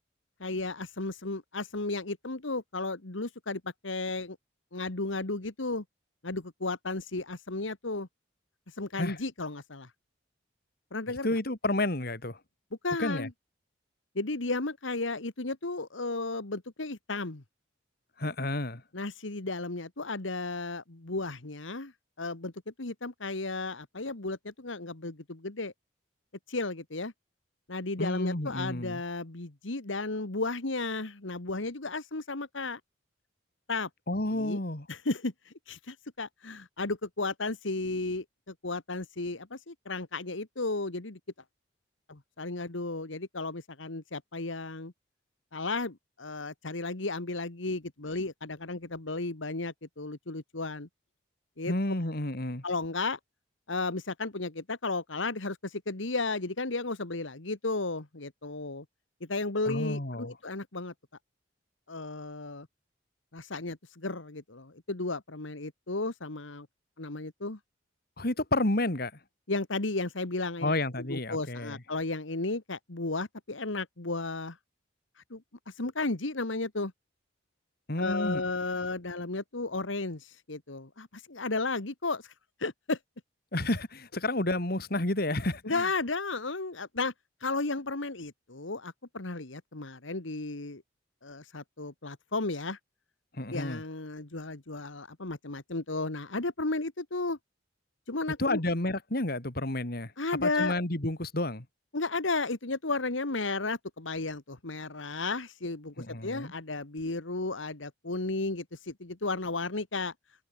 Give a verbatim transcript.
Kayak asem sem asem yang item tuh kalau dulu suka dipakai ngadu-ngadu gitu, ngadu kekuatan si asemnya tuh, asem Hah? kanji kalau nggak salah. Pernah denger Itu nggak? itu permen nggak itu? Bukan ya? Bukan, jadi dia mah kayak itunya tuh, eee, bentuknya hitam. Heeh. Nah si di dalamnya tuh ada buahnya, eee, bentuknya tuh hitam kayak apa ya, bulatnya tuh nggak nggak begitu gede, kecil gitu ya. Nah di dalamnya Mmm, tuh mhm. ada biji dan buahnya, nah buahnya juga asem sama Kak. Tapi Oh. kita suka adu kekuatan si kekuatan si apa sih, kerangkanya itu. Jadi di kita saling adu, jadi kalau misalkan siapa yang kalah, eee, cari lagi, ambil lagi gitu, beli, kadang-kadang kita beli banyak gitu, lucu-lucuan, gitu. Mmm, mhm mhm. Kalau enggak, eee, misalkan punya kita kalau kalah harus kasih ke dia, jadi kan dia nggak usah beli lagi tuh, gitu. Kita yang beli, aduh Oh. itu enak banget tuh Kak, eee, rasanya tuh seger gitu loh. Itu dua permen itu sama apa namanya tuh Oh itu permen, Kak? yang tadi yang saya bilang yang Oh yang tadi, dibungkus, heeh. oke. Kalau yang ini kayak buah tapi enak, buah aduh asem kanji namanya tuh. Mmm, mhm. Eee, dalamnya tuh orange gitu, ah pasti nggak ada lagi kok seka Sekarang udah musnah gitu ya? Nggak ada, heeh, nah kalau yang permen itu aku pernah lihat kemarin di, eee, satu platform ya, yang Mhm. jual-jual apa, macem-macem tuh. Nah ada permen itu tuh, cuman Itu aku ada mereknya nggak tuh permennya? Apa Ada. cuman dibungkus doang? Nggak ada, itunya tuh warnanya merah tuh kebayang tuh, merah si bungkusnya tuh ya, Mhm. ada biru, ada kuning gitu, si itu itu warna-warni Kak.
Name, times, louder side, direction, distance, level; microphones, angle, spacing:
voice 1, 0.4-4.4 4.7-5.8 6.2-8.1 8.8-9.9 10.9-11.4 12.8-13.3 14.2-17.4 18.9-21.9 22.2-22.5 22.8-25.7 26.5-27.1 27.7-32.8 33.7-33.9 34.3-34.6 34.9-41.2 42.1-44.9 45.5-50.9 51.6-51.7 52.6-53.2 53.7-58.9 59.2-60.9 61.9-62.7 63.3-66.7 67.0-67.6 69.5-74.6 75.3-75.4 75.8-76.9 78.0-82.3 82.6-83.0 85.6-87.1 87.4-90.8 91.2-92.8 93.5-97.4 98.1-98.6 100.2-100.8 101.9-110.1, left 3 dB, 80° left, 1.8 m, -34 dB
voice 2, 11.2-12.4 13.0-13.3 18.2-18.8 28.0-29.0 34.1-34.9 51.7-52.6 59.7-60.3 68.2-69.1 70.6-71.8 77.9-78.4 83.5-85.9 93.4-93.8 98.4-100.1 100.4-101.6 106.0-106.5, left 1 dB, 50° left, 2.6 m, -30 dB
head